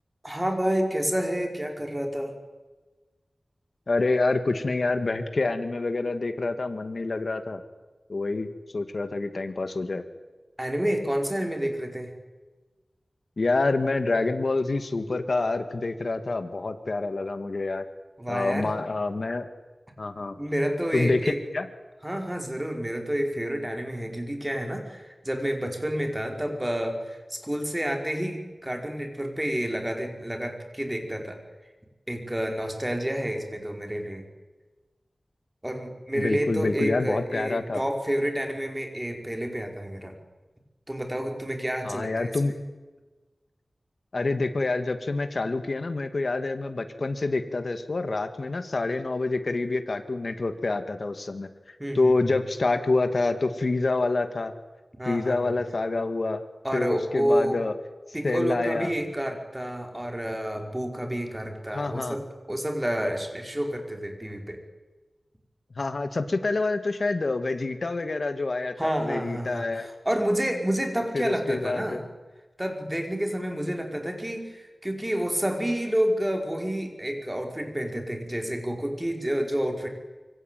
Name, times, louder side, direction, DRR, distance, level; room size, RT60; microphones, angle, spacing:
voice 1, 0.2-2.4 10.6-12.1 18.2-18.7 20.4-21.4 22.0-31.4 32.1-34.2 35.6-40.1 40.9-42.5 51.8-52.1 55.0-55.5 56.6-57.6 58.1-62.2 62.5-64.6 68.8-72.0 72.6-79.9, equal, 15° right, 3 dB, 5.3 m, -29 dB
voice 2, 3.9-7.6 8.1-8.5 8.7-10.0 13.4-17.9 18.3-19.5 20.0-20.4 20.9-21.7 36.1-37.8 41.8-42.5 44.1-51.5 51.9-54.5 55.0-56.4 56.7-57.7 58.2-58.9 61.7-62.2 65.7-69.9 71.1-72.0, left 3 dB, 65° left, 8 dB, 2.1 m, -27 dB
26.5 x 24.5 x 9.3 m, 1.2 s
wide cardioid pair, 65°, 0 cm